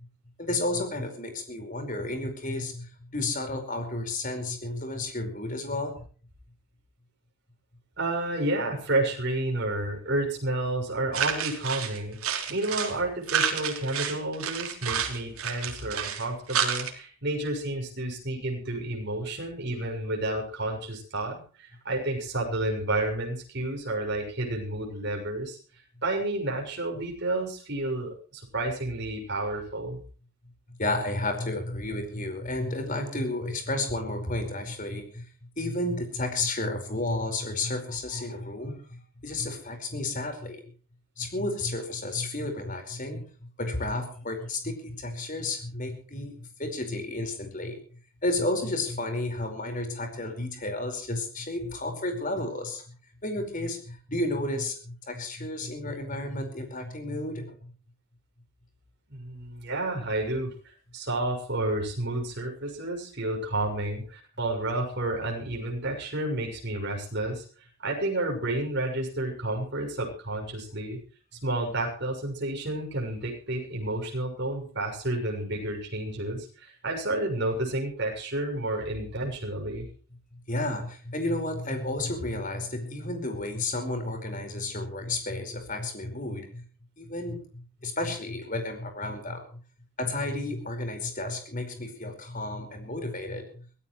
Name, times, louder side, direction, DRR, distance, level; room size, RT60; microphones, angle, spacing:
voice 1, 0.4-5.9 30.7-35.2 35.6-40.6 41.2-52.8 53.2-57.7 80.3-86.6 87.0-89.6 90.0-93.7, left 2 dB, 35° left, 5 dB, 4.9 m, -32 dB
voice 2, 8.0-25.6 26.0-30.0 59.1-60.5 60.9-67.4 67.8-71.0 71.4-79.9, right 2 dB, 50° right, 1 dB, 6.6 m, -30 dB
sound 1, 11.1-13.0 13.3-16.9, right 7 dB, 80° right, 3.5 m, -29 dB
24.0 x 16.5 x 3.2 m, 0.42 s
head